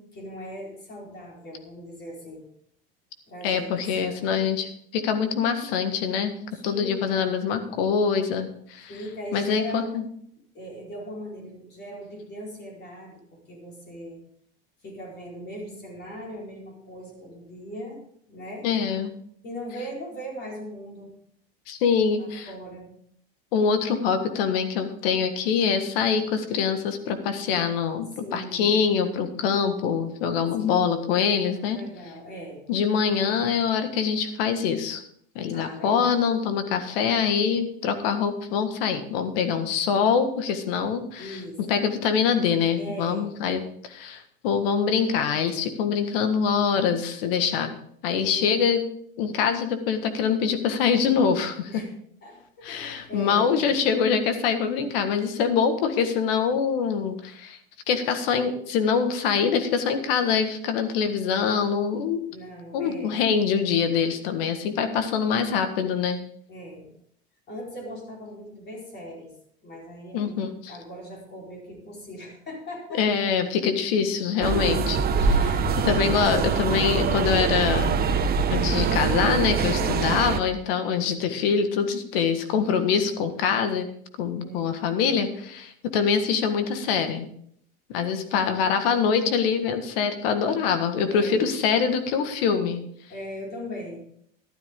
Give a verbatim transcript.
Que não é saudável, vamos dizer assim, pra É, gente, porque senão a sabe? gente fica muito maçante, né? Fica todo dia fazendo a mesma coisa. Fica e Mas aí gera, quando. é, de alguma maneira, gera um tipo de ansiedade, porque você fica vendo o mesmo cenário, a mesma coisa todo dia, né? É, E não vê, não vê mais o mundo lá sim. fora. Um outro hobby também que eu tenho aqui é sair com as crianças para passear no pro Sim, parquinho, para o campo, jogar uma bola com eles, né? legal. É, De manhã é a hora que a gente faz isso. Eles ah, legal. acordam, tomam café, aí trocam a roupa, vão sair. Vamos pegar um sol, porque senão não Isso. pega vitamina D, né? Vamos, É, aí, ou vamos brincar. Aí eles ficam brincando horas se deixar. Aí chega em casa e depois tá querendo pedir para sair de novo. Mal é, já chegou, já quer sair para brincar. Mas isso é bom porque senão. Porque ficar só em. Se não sair, né, fica só em casa, aí fica vendo televisão, não, não, não é, rende o dia deles também. Assim vai passando mais rápido, né? é. Antes eu gostava muito de ver séries, mas aí Uhum. agora já ficou meio que impossível. É, fica difícil, realmente. Eu também, go- eu também, quando eu era. Antes de casar, né, que eu estudava, então, antes de ter filho, tudo de ter esse compromisso com casa, com, com a família, eu também assistia muita série. Às vezes pa- varava a noite ali vendo série que eu adorava. Eu prefiro É, série do que um filme. é, eu também.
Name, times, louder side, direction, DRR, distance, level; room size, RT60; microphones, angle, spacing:
voice 1, 0.1-2.5 3.3-4.5 6.5-7.4 8.9-9.9 10.5-14.2 14.8-18.0 18.3-18.7 19.4-21.1 22.2-22.9 28.2-28.8 30.6-31.0 31.4-32.6 35.5-36.4 41.2-41.6 42.8-43.3 48.1-48.6 51.7-51.9 52.2-53.9 62.3-63.2 66.5-66.9 67.5-69.4 69.6-70.4 70.7-73.1 75.3-76.3 79.7-80.3 84.4-84.8 88.2-88.3 91.1-91.5 93.1-94.0, equal, 35° left, -2 dB, 4.3 m, -39 dB
voice 2, 3.4-6.3 6.6-8.9 9.3-10.0 18.6-19.1 21.7-22.5 23.5-31.8 32.7-35.0 35.4-47.7 48.0-48.8 49.2-51.7 52.6-57.6 57.9-62.2 62.7-66.2 70.1-70.7 72.9-75.4 75.8-78.0 78.5-83.9 84.2-87.3 87.9-92.8, left 6 dB, 75° left, 9 dB, 1.8 m, -24 dB
sound 1, 74.4-80.4, right 5 dB, 30° right, 1.2 m, -24 dB
13.0 x 12.0 x 3.7 m, 0.66 s
supercardioid pair, 105°, 29 cm